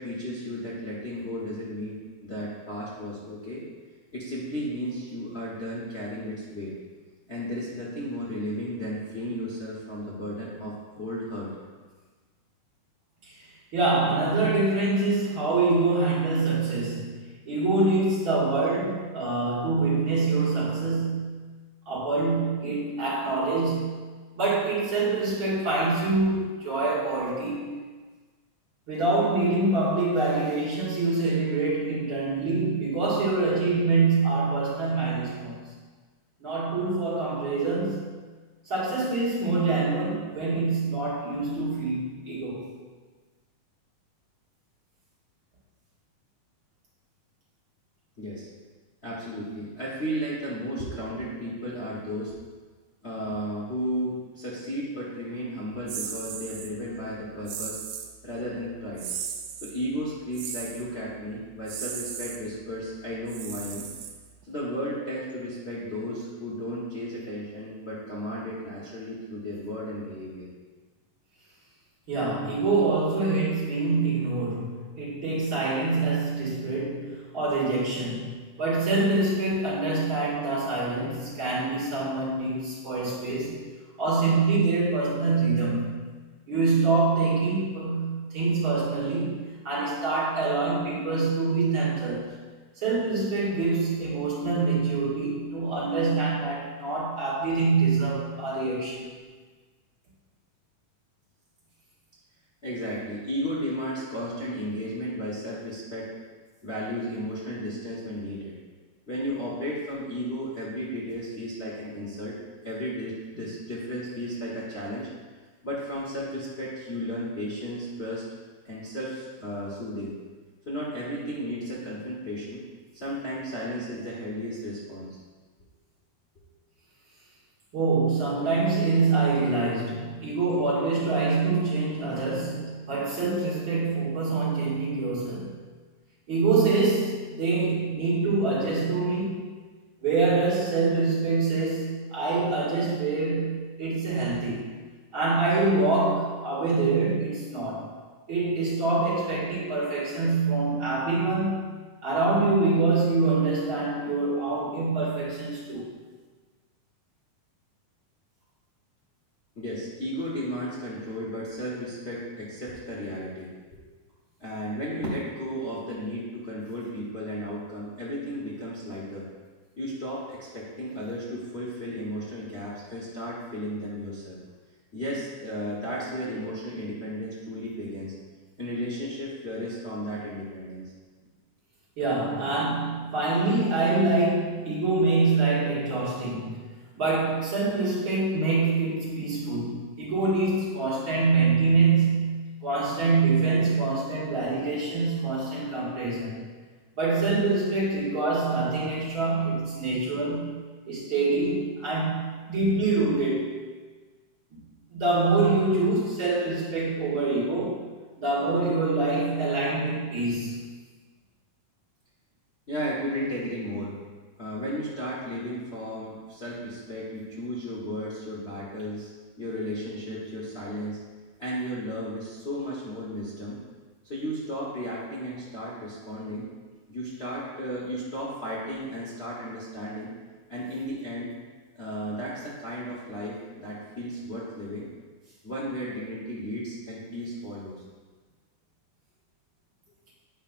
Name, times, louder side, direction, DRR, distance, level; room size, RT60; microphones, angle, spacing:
voice 1, 0.0-3.6 4.1-6.7 7.3-11.5 48.2-48.5 49.0-52.4 53.0-57.8 58.2-59.0 59.6-63.9 64.4-70.5 102.6-106.1 106.6-108.5 109.1-112.3 112.6-115.1 115.6-118.2 118.6-120.1 120.7-122.6 122.9-125.2 159.5-163.5 164.4-169.3 169.8-174.4 174.9-178.1 178.6-180.8 212.7-214.0 214.3-219.1 219.4-221.0 221.4-223.6 224.0-226.4 226.9-230.1 230.5-231.3 231.7-234.9 235.4-237.8, equal, 70° left, -6 dB, 0.6 m, -34 dB
voice 2, 13.7-21.4 21.9-24.1 24.3-27.7 28.9-35.6 36.4-38.1 38.7-42.7 72.1-83.6 84.0-86.0 86.5-92.3 92.8-99.1 127.7-135.6 136.3-139.4 140.0-144.7 145.1-147.9 148.3-151.6 152.0-155.9 182.0-186.7 186.9-196.5 197.0-200.6 200.8-203.6 204.5-204.6 204.9-207.8 208.2-210.6, right 3 dB, 45° right, -8 dB, 2.5 m, -25 dB
Servo motor, 55.9-56.7 57.5-58.1 59.0-59.7 60.3-60.8 61.7-62.4 63.3-64.4, right 8 dB, 85° right, 2.0 m, -36 dB
10.0 x 5.4 x 2.5 m, 1.4 s
omnidirectional pair, 3.4 m